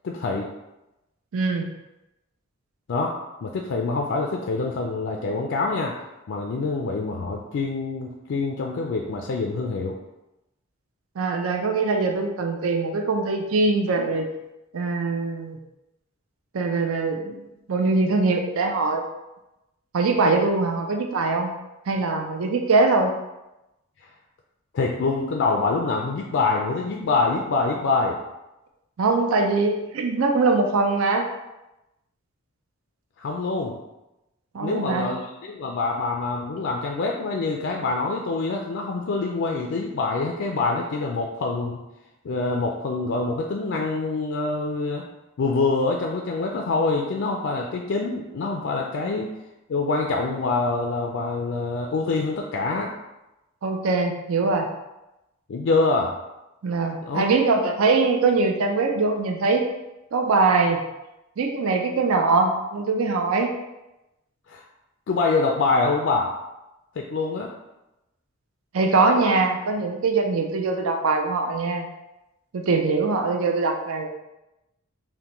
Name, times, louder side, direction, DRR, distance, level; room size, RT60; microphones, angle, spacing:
voice 1, 0.0-0.5 2.9-3.1 3.4-5.9 6.3-9.9 24.0-24.1 24.7-28.2 33.2-33.8 34.6-41.8 42.2-45.0 45.4-49.3 49.7-52.9 55.5-56.1 57.0-57.3 64.5-64.6 65.1-66.3 66.9-67.5, left 3 dB, 60° left, 1 dB, 0.4 m, -25 dB
voice 2, 1.3-1.7 11.2-14.3 14.7-15.6 16.5-19.0 19.9-21.5 21.9-23.1 29.0-31.2 34.5-35.1 53.6-54.7 56.6-59.6 60.1-60.8 61.4-63.5 68.7-71.9 72.5-74.1, right 3 dB, 80° right, 3 dB, 0.5 m, -22 dB
5.6 x 2.2 x 3.0 m, 0.96 s
head